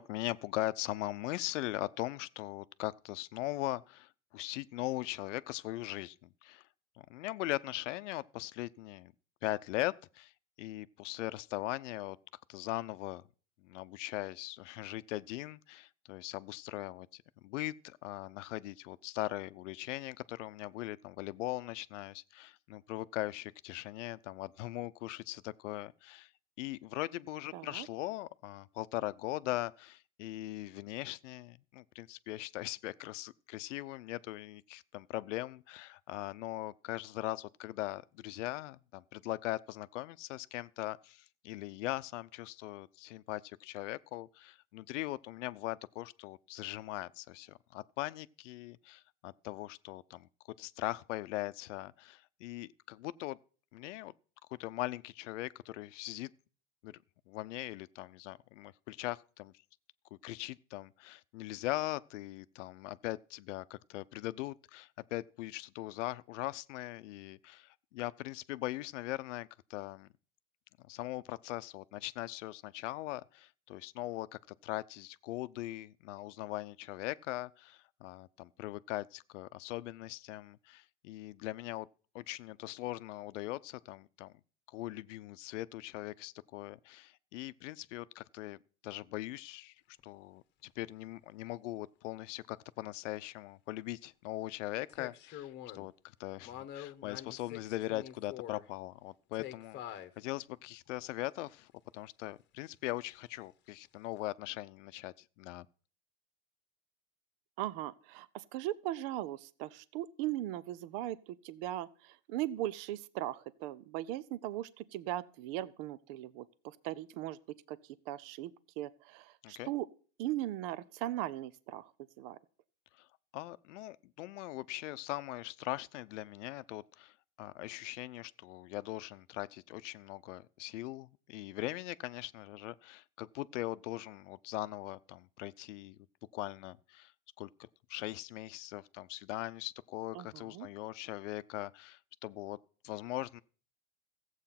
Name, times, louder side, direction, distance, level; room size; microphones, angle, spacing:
voice 1, 0.0-6.7 7.0-9.1 9.4-10.3 10.6-12.2 12.5-13.2 13.6-26.3 26.6-50.3 50.6-53.4 53.7-54.1 54.5-56.3 56.8-57.0 57.3-59.5 60.2-70.1 70.8-81.9 82.1-84.3 84.7-88.6 88.8-89.7 90.0-105.7 119.4-119.7 123.0-123.1 123.3-136.0 136.3-137.1 137.4-142.6 142.8-143.4, left 17 dB, 75° left, 0.7 m, -40 dB
voice 2, 27.5-27.9 107.6-117.4 117.7-119.9 120.2-121.9 122.2-122.4 140.1-140.7, right 14 dB, 50° right, 0.7 m, -39 dB
sound 1, 90.0-90.1 94.9-95.9 96.4-98.7 99.3-100.1 100.9-101.0, left 12 dB, 30° left, 1.1 m, -46 dB
15.0 x 8.1 x 5.9 m
supercardioid pair, 155°, 37 cm